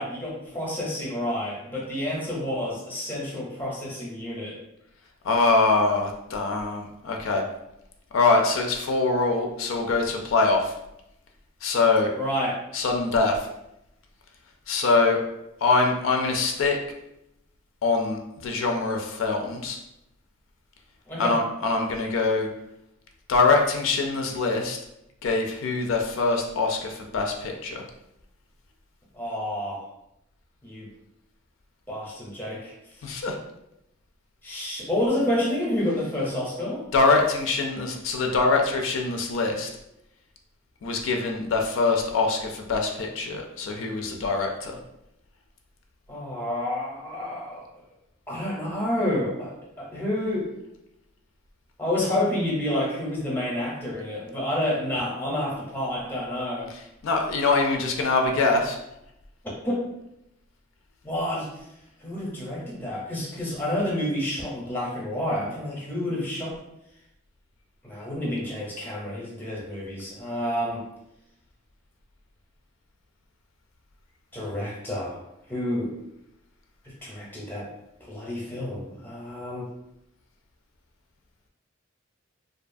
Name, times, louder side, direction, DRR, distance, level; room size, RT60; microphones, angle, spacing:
voice 1, 0.0-4.6 12.2-12.5 21.1-21.3 29.1-29.8 30.6-30.9 31.9-32.7 34.4-36.8 46.1-47.7 48.3-50.5 51.8-56.7 59.6-59.9 61.0-61.5 62.0-66.5 67.8-70.8 74.3-75.2 75.5-75.9 77.0-77.7 78.0-79.7, left 1 dB, 10° left, -5 dB, 0.6 m, -29 dB
voice 2, 5.2-7.4 8.1-10.7 11.6-12.1 12.7-13.5 14.7-15.2 15.6-16.8 17.8-19.8 21.2-22.5 23.3-24.8 25.2-27.8 33.0-33.3 36.9-39.7 40.8-44.8 56.7-58.8, left 3 dB, 75° left, 2 dB, 0.4 m, -23 dB
2.5 x 2.3 x 2.5 m, 0.85 s
head